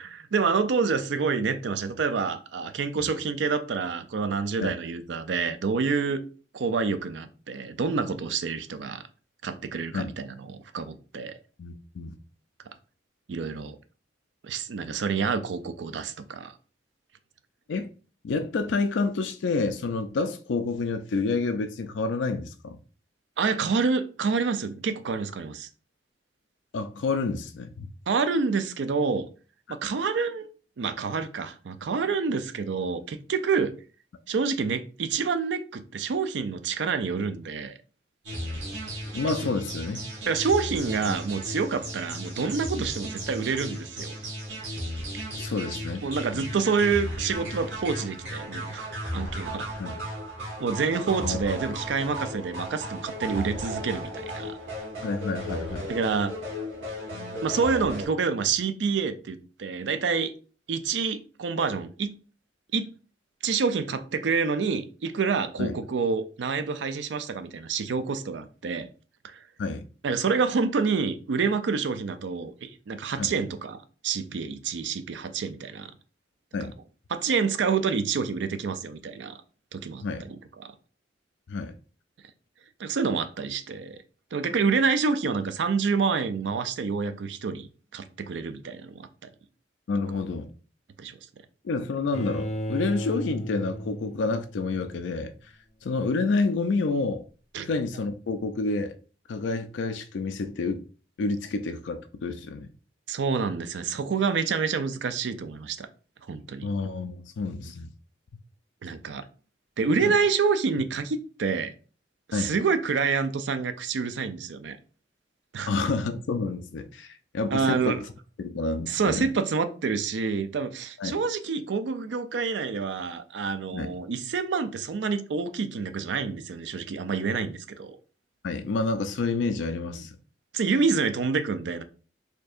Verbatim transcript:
でもあの当時はすごい練ってましたね。例えば、あ健康食品系だったら、これは何十代のユーザーで、どういう購買意欲があって、どんなことをしている人が買ってくれるかみたいなのを深掘って、いろいろ、なんかそれに合う広告を出すとか。え、やった体感として、その出す広告によって売り上げは別に変わらないんですか？あ、変わる、変わります。結構変わります、変わります。あ、変わるんですね。変わるんですけど、まあ、変わる、まあ変わるか。まあ、変わるんですけど、結局、正直ね、一番ネックって商品の力によるんで、まあそうですよね。だから商品がもう強かったら、もうどんなことしても絶対売れるんですよ。そうですね。もうなんかずっとそういう仕事だと放置できて、案件が。もう全放置で、全部機械任せで任せても勝手に売れ続けるみたいな。はいはいはいはい。だから、まあ、そういうのを結構けど、まあ、シーピーエー って言って、だいたいいちコンバージョン、いち商品買ってくれるのに、いくら広告を何円分配信しましたかみたいな指標コストがあって、はい、なんかそれが本当に売れまくる商品だと、なんかはちえんとか シーピーエーいち、シーピーエーはちえんみたいな、はい、はちえん使うごとにいち商品売れてきますよみたいな時もあったりとか、はいはい、なんかそういうのもあったりして、でも逆に売れない商品をなんかさんじゅうまんえん回してようやくひとり買ってくれるみたいなのもあったり。なるほど。やったりしますね。いや、そのなんだろう、売れる商品っていうのは広告がなくてもいいわけで、その売れないゴミをいかにその広告で輝かしく見せて売りつけていくかってことですよね。そうなんですよね。そこがめちゃめちゃ難しいと思いました。本当に。ああ、そうなんですね。なんか、で、売れない商品に限って、すごいクライアントさんが口うるさいんですよね。ああ、そうなんですね。やっぱ切羽詰まってるかな。そう、切羽詰まってるし、多分、正直広告業界内では、あの、はい、せんまんってそんなに大きい金額じゃないんですよね。正直あんま言えないんですけど。はい。まあなんかそういうイメージあります。つい湯水に飛んでくんで、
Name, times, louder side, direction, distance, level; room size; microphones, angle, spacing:
voice 1, 0.0-6.2 6.5-9.0 9.4-11.4 13.3-13.8 14.4-16.5 23.4-25.7 28.1-29.3 29.7-30.5 30.8-33.7 34.3-37.8 40.3-44.1 46.0-48.9 49.1-49.7 50.6-54.1 54.3-54.6 55.9-56.4 57.4-60.3 60.7-62.2 62.7-62.9 63.4-68.9 69.2-69.4 70.0-75.9 77.1-79.4 79.7-80.7 82.8-84.0 84.3-87.7 87.9-89.3 91.0-91.2 97.5-97.7 103.1-105.9 106.3-106.7 108.8-109.2 109.8-111.7 112.3-114.8 115.5-115.7 117.5-118.0 118.9-128.0 130.5-131.8, right 5 dB, 70° right, 0.4 m, -27 dB
voice 2, 11.6-12.2 17.7-17.9 18.2-22.8 26.7-27.9 39.1-40.1 41.1-41.2 45.3-46.0 46.3-46.5 49.8-50.0 51.2-51.4 55.0-55.9 57.1-57.4 65.6-65.8 69.6-69.9 73.2-73.3 76.5-76.7 80.0-80.2 81.5-81.7 89.9-90.5 91.6-95.3 95.8-97.2 97.6-98.9 99.3-100.8 101.2-102.7 106.6-107.9 110.0-110.1 112.3-112.5 115.7-118.1 118.4-119.3 121.0-121.1 123.7-123.9 128.4-130.2, left 3 dB, 80° left, 0.4 m, -29 dB
sound 1, 38.2-58.1, equal, 85° right, 1.5 m, -35 dB
Bowed string instrument, 92.1-95.2, equal, 40° left, 0.6 m, -35 dB
4.4 x 2.7 x 2.4 m
head